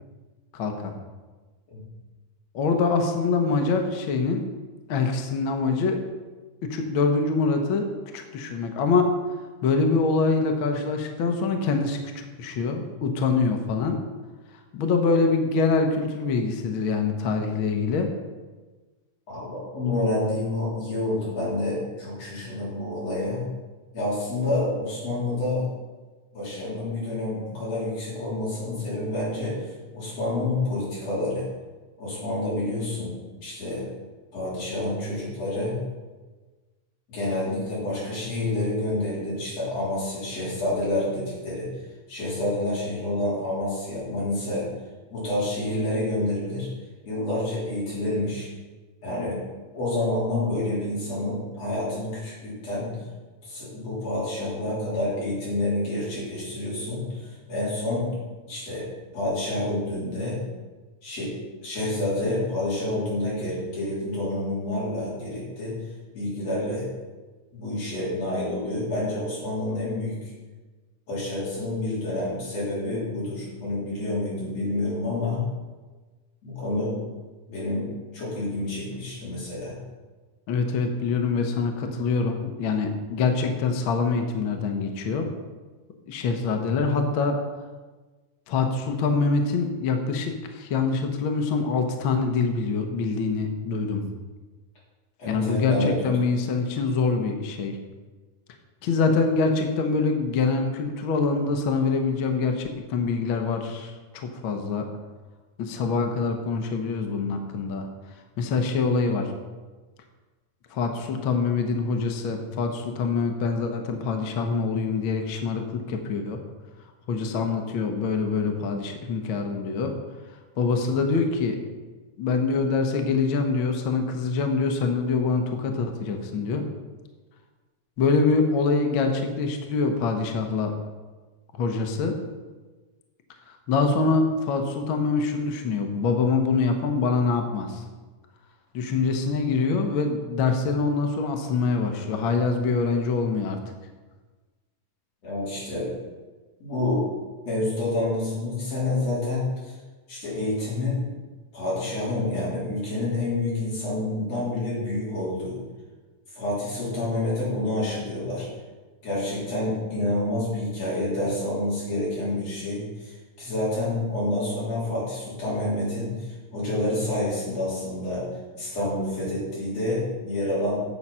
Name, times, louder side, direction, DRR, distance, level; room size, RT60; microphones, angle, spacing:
voice 1, 0.5-1.0 2.5-4.4 4.9-6.0 6.6-9.1 9.6-14.0 14.7-18.1 80.5-85.3 86.1-87.4 88.5-94.0 95.3-97.8 98.8-104.9 105.6-107.9 108.4-109.3 110.7-116.4 117.1-119.9 120.3-121.6 122.2-126.6 128.0-130.7 131.5-132.1 133.5-137.8 138.7-143.6, left 4 dB, 75° left, 5 dB, 1.2 m, -25 dB
voice 2, 19.3-23.4 23.9-25.7 26.3-31.5 32.0-33.1 33.4-33.8 34.3-35.8 37.1-41.7 42.1-44.7 45.1-46.7 47.0-48.5 49.0-49.4 49.7-52.9 53.4-58.1 58.5-58.9 59.1-60.4 61.0-61.4 61.6-65.8 66.1-66.9 67.5-70.3 71.1-75.4 76.4-77.0 77.5-79.8 95.2-96.1 145.2-145.9 146.6-147.1 147.4-149.7 150.1-151.0 151.5-155.6 156.3-158.5 159.0-168.3 168.5-170.8, left 2 dB, 55° left, -7 dB, 4.8 m, -28 dB
9.4 x 7.3 x 5.5 m, 1.3 s
omnidirectional pair, 3.6 m